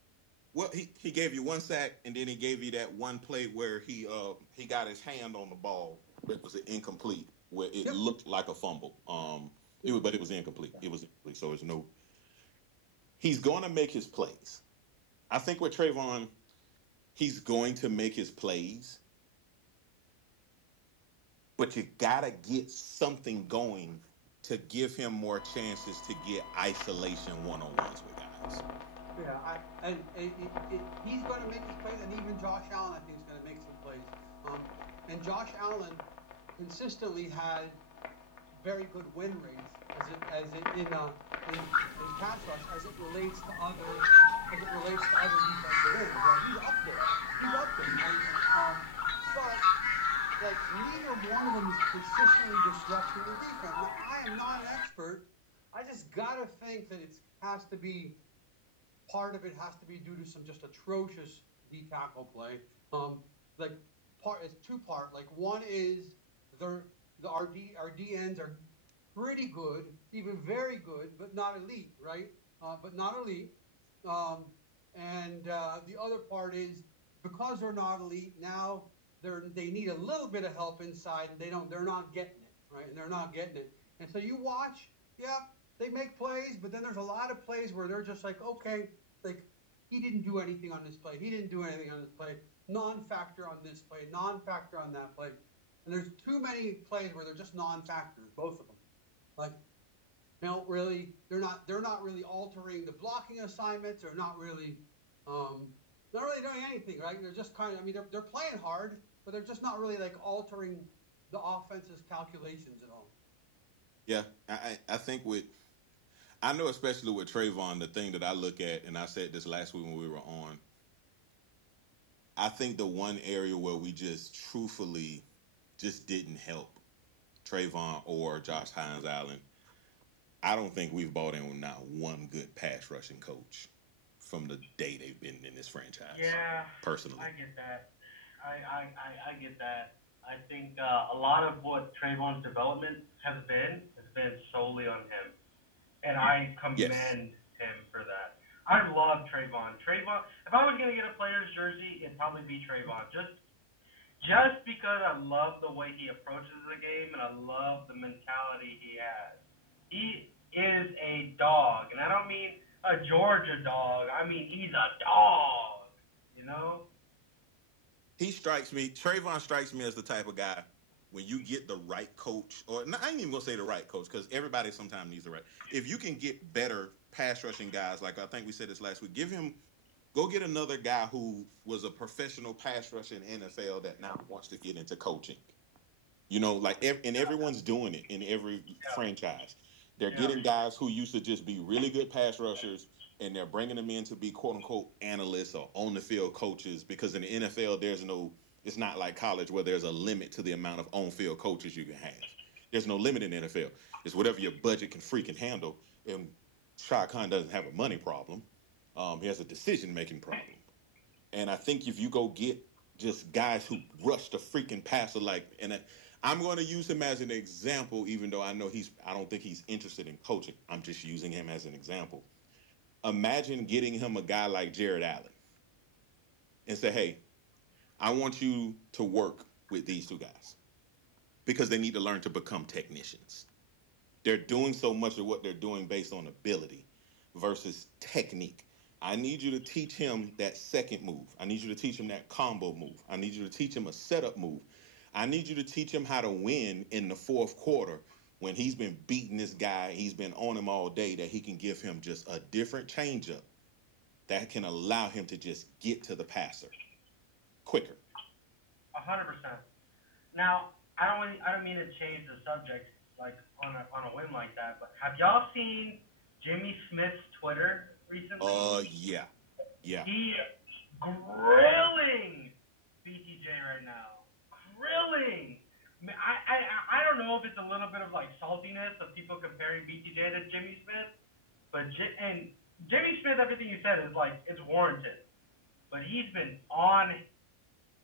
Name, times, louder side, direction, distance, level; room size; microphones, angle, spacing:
voice 1, 0.5-7.2 7.5-9.5 9.8-11.9 13.2-14.6 15.3-16.3 17.2-19.0 21.6-24.0 24.4-28.6 114.1-115.5 116.2-120.6 122.4-125.2 125.8-126.7 127.5-129.4 130.4-133.7 134.2-136.3 136.8-137.3 146.8-147.1 168.2-170.6 171.1-179.5 180.1-185.4 186.3-192.8 193.2-198.3 198.6-202.3 202.7-205.7 206.1-206.3 206.8-208.4 209.0-210.4 211.3-212.6 213.0-222.2 223.0-225.2 226.7-227.2 228.0-229.4 229.7-230.5 231.5-233.4 234.2-236.8 237.3-238.5 239.0-248.0 248.4-253.4 254.3-256.7 257.7-258.0 268.4-269.3 269.8-270.1, right 10 dB, 85° right, 1.2 m, -35 dB
sound 1, 25.4-41.7, left 6 dB, 90° left, 1.6 m, -45 dB
voice 2, 29.2-34.1 34.4-34.7 35.1-36.0 36.6-37.8 38.5-39.6 39.9-41.2 41.5-44.0 44.5-47.0 47.4-48.2 48.5-48.9 49.3-49.6 50.4-55.2 55.7-57.1 57.4-58.1 59.1-61.4 61.6-62.6 62.9-63.2 63.6-63.7 64.2-66.1 66.5-66.9 67.2-68.7 69.2-72.3 72.6-73.5 74.0-74.5 74.9-76.8 77.2-78.8 79.2-83.7 84.0-84.9 85.2-85.5 85.8-88.9 89.2-89.4 89.9-92.4 92.7-95.3 95.9-98.8 99.4-99.6 100.4-104.8 105.3-105.7 106.1-109.0 109.3-110.9 111.3-113.1, right 2 dB, 30° right, 1.6 m, -39 dB
sound 2, 41.5-54.9, left 6 dB, 45° left, 0.8 m, -29 dB
voice 3, 136.1-136.9 137.2-139.9 140.2-143.8 144.2-145.3 146.0-147.3 147.6-148.3 148.7-153.3 154.2-159.4 159.9-160.2 160.5-162.5 162.8-165.9 166.4-166.8 175.7-175.8 187.2-187.3 188.8-189.0 190.1-190.4 192.5-192.7 210.3-210.4 258.9-259.6 260.3-260.7 261.0-262.8 263.2-263.3 263.6-265.9 266.4-268.6 270.1-272.5 273.0-274.2 274.5-275.6 276.0-281.1 281.7-282.5 282.8-285.2 285.9-287.2, left 1 dB, 20° left, 2.2 m, -32 dB
12.5 x 5.5 x 5.4 m
omnidirectional pair, 1.5 m